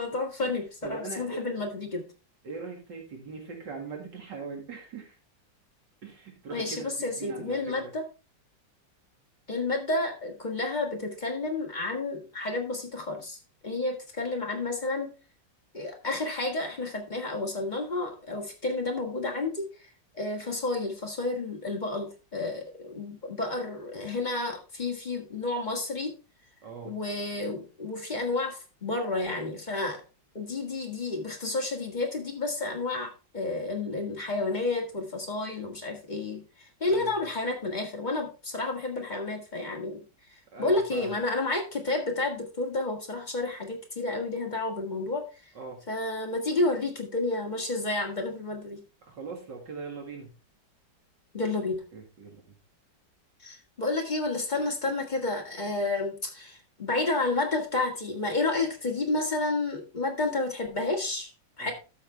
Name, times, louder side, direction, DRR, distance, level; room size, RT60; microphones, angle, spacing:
voice 1, 0.0-2.0 6.5-8.0 9.5-15.1 15.7-19.6 20.1-26.1 26.8-30.0 30.3-36.4 36.8-40.0 40.6-45.2 45.9-48.8 51.3-51.8 53.4-61.3 61.6-61.7, left 2 dB, 25° left, 1 dB, 1.9 m, -30 dB
voice 2, 0.8-1.4 2.4-5.2 6.0-7.9 26.6-26.9 36.9-37.3 40.5-41.2 45.5-45.8 49.0-50.3 51.9-52.4 61.6-61.7, right 4 dB, 70° right, 1 dB, 2.6 m, -40 dB
12.5 x 6.4 x 3.3 m, 0.32 s
omnidirectional pair, 2.0 m